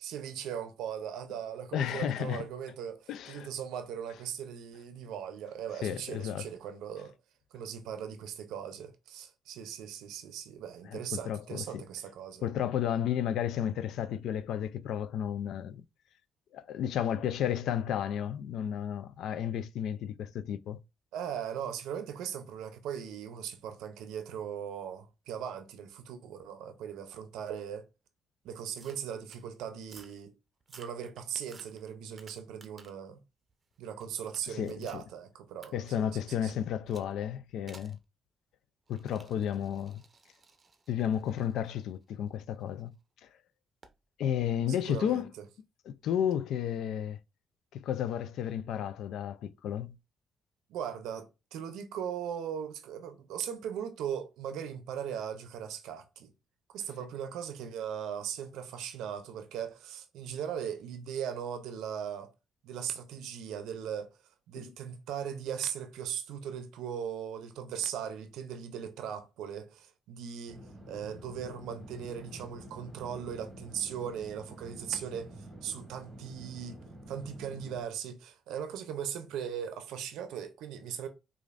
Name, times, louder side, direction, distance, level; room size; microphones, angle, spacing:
voice 1, 0.0-7.1 7.5-12.4 21.1-27.9 28.4-30.3 30.7-33.2 33.8-36.1 36.4-36.5 44.7-45.3 50.7-56.3 56.7-62.3 62.6-64.1 64.5-70.6 70.9-75.3 75.6-76.8 77.1-81.1, right 8 dB, 90° right, 0.5 m, -39 dB
voice 2, 1.7-2.4 3.1-3.5 5.8-6.5 10.8-11.8 12.4-15.8 16.5-20.8 34.5-35.0 35.7-38.0 38.9-40.0 40.9-42.9 44.2-45.3 45.9-47.2 47.7-50.0 64.6-64.7, left 9 dB, 80° left, 0.3 m, -32 dB
golpes vaso plastico, 28.7-29.4 29.8-30.2 30.6-33.1 33.5-35.1 35.6-35.7 36.9-37.1 37.7-38.0 38.9-42.8 43.8-44.0, right 4 dB, 35° right, 0.6 m, -57 dB
sound 1, 70.5-77.8, right 1 dB, 5° right, 1.7 m, -49 dB
4.9 x 2.5 x 2.4 m
cardioid pair, 90°, 0 cm